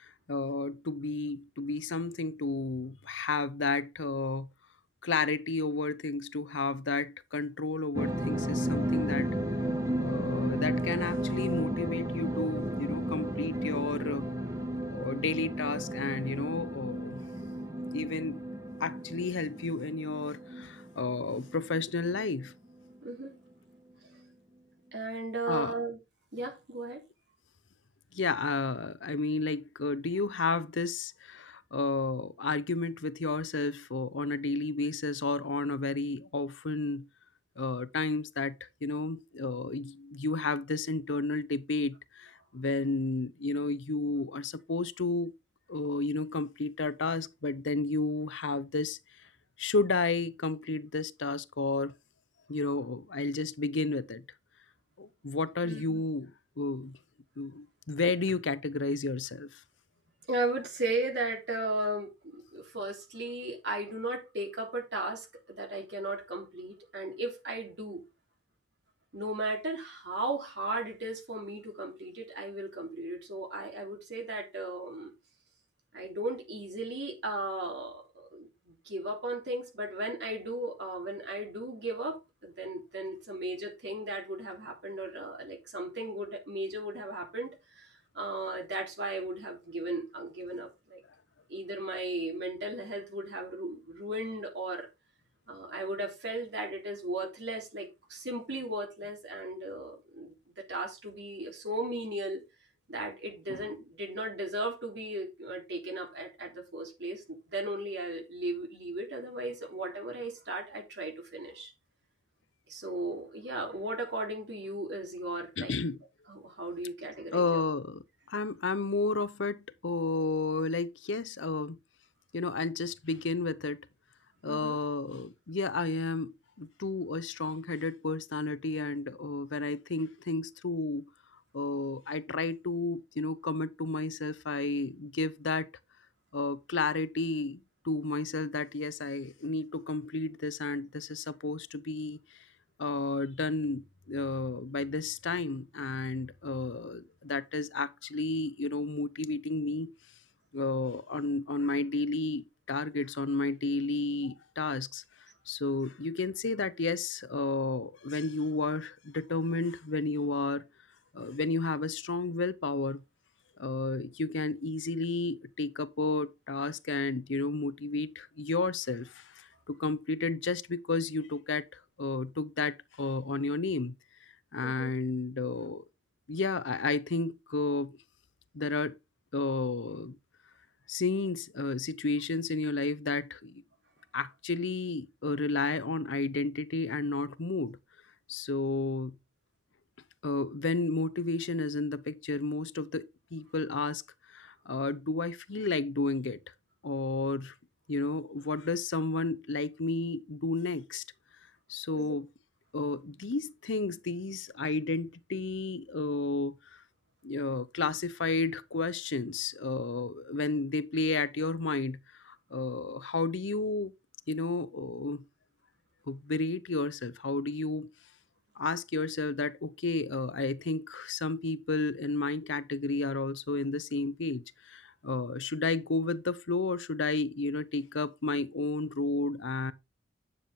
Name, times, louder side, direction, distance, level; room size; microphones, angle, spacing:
voice 1, 0.3-4.5 5.0-9.3 10.0-14.3 14.9-17.2 17.9-18.4 18.8-22.5 25.5-25.7 28.1-37.1 37.6-45.3 45.7-49.0 49.6-51.9 52.5-54.2 55.0-56.3 56.6-57.0 57.4-59.5 103.5-103.6 115.6-116.0 117.3-121.8 122.3-123.8 124.4-131.1 131.5-135.7 136.3-137.6 137.8-142.2 142.8-149.9 150.5-155.0 155.5-160.6 161.1-163.0 163.6-171.7 172.0-174.0 174.5-175.8 176.3-178.0 178.5-179.0 179.3-180.2 180.9-183.6 184.1-187.8 188.3-189.2 190.2-194.0 194.3-196.4 196.8-197.5 197.9-201.0 201.7-202.3 202.7-206.5 207.2-212.0 212.2-213.9 214.3-215.2 216.1-217.9 218.6-229.7, left 3 dB, 80° left, 0.7 m, -32 dB
sound 1, 7.9-22.5 22.9-23.0, right 1 dB, 15° right, 1.8 m, -34 dB
voice 2, 23.0-23.3 24.9-26.0 26.3-27.0 55.6-56.0 60.3-68.0 69.1-75.1 75.9-91.0 91.5-94.9 95.5-102.4 102.9-111.7 112.7-115.8 116.3-117.6 124.4-124.8 174.6-174.9 201.9-202.2, right 1 dB, 60° right, 3.6 m, -36 dB
9.8 x 6.9 x 3.7 m
head